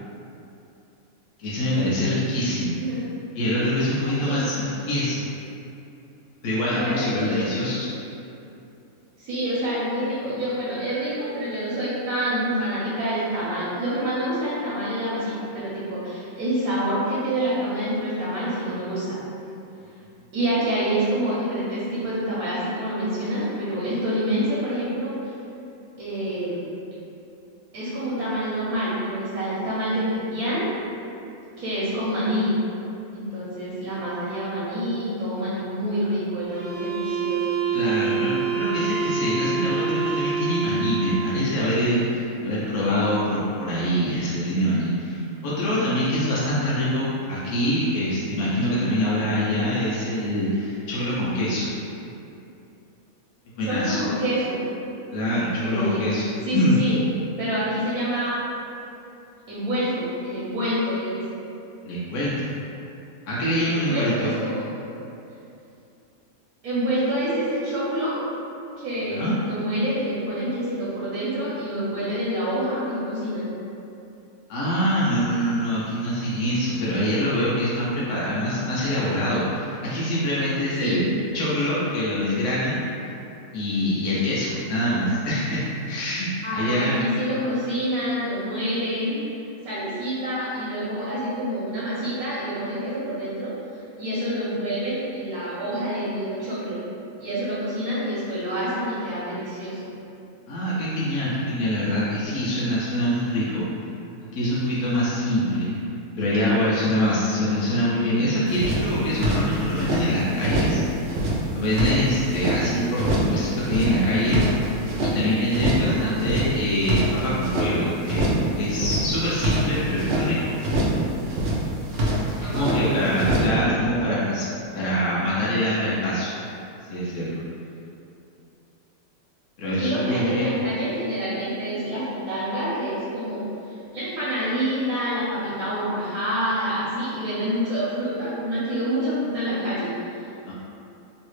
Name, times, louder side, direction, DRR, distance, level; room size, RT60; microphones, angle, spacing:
voice 1, 1.4-2.8 3.3-5.2 6.4-7.9 37.7-51.7 53.6-54.1 55.1-56.3 56.5-56.8 61.8-62.5 63.3-64.3 69.2-69.3 74.5-82.8 83.5-86.3 86.5-87.1 100.5-103.7 104.3-105.7 106.2-110.8 111.5-120.6 122.5-124.4 124.7-126.3 126.9-127.4 129.6-130.4 140.5-140.6, equal, 85° left, -8 dB, 1.1 m, -24 dB
voice 2, 2.6-3.0 4.0-4.5 6.7-7.5 9.2-19.2 20.3-25.1 26.0-26.7 27.7-30.7 31.6-32.5 33.1-37.5 53.7-54.6 55.6-56.0 56.4-57.0 57.4-58.3 59.5-61.4 63.7-64.9 66.6-68.2 68.8-73.5 80.8-81.1 86.4-89.1 89.6-93.5 94.0-96.8 97.2-99.9 115.8-116.2 122.4-123.1 129.6-133.4 133.9-139.9, equal, 90° right, -10 dB, 1.3 m, -27 dB
sound 1, 36.4-41.4, right 6 dB, 10° right, 0.8 m, -26 dB
sound 2, 108.5-110.0 110.4-110.8 111.1-112.6 112.9-113.4 113.6-115.1 115.5-115.9 116.2-117.7 118.1-118.5 118.7-120.3 120.6-121.0 121.3-122.8 123.2-123.5, right 1 dB, 60° right, 0.6 m, -24 dB
3.1 x 2.7 x 3.1 m, 2.8 s
omnidirectional pair, 1.5 m